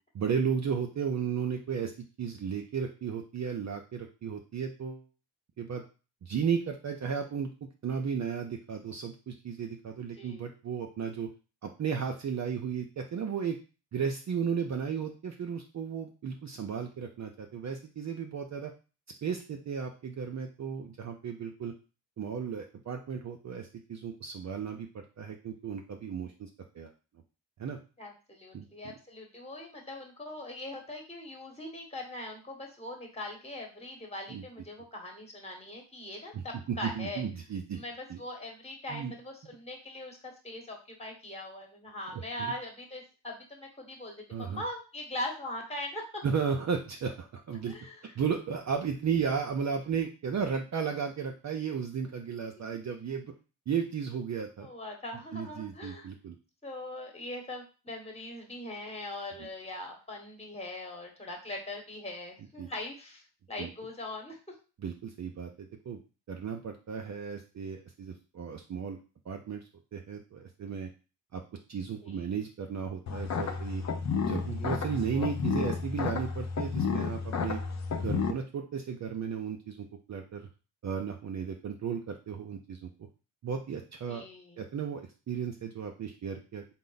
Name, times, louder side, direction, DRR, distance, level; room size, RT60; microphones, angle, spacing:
voice 1, 0.1-5.1 5.6-5.8 6.2-7.5 7.8-11.3 11.6-13.6 13.9-18.7 19.2-21.7 22.2-26.5 26.7-26.9 27.6-27.8 28.5-28.9 34.3-34.4 36.3-37.8 38.1-38.2 38.9-39.1 42.1-42.2 44.3-44.6 46.2-47.7 48.2-53.3 53.7-54.7 55.3-56.3 59.4-59.5 62.6-62.7 63.6-63.7 64.8-66.0 66.3-69.0 69.3-69.6 69.9-70.9 71.3-71.4 71.7-73.8 74.2-77.6 78.0-80.5 80.8-82.9 83.4-84.2 84.6-86.6, right 6 dB, 40° right, 2 dB, 0.5 m, -34 dB
voice 2, 10.0-10.4 28.0-37.3 37.8-46.2 47.7-48.0 54.6-56.1 56.6-64.5 72.0-72.3 84.1-84.6, left 1 dB, 15° left, 2 dB, 1.2 m, -41 dB
sound 1, 73.1-78.3, left 5 dB, 40° left, 0.5 m, -31 dB
3.9 x 2.1 x 3.9 m, 0.33 s
cardioid pair, 75°, 46 cm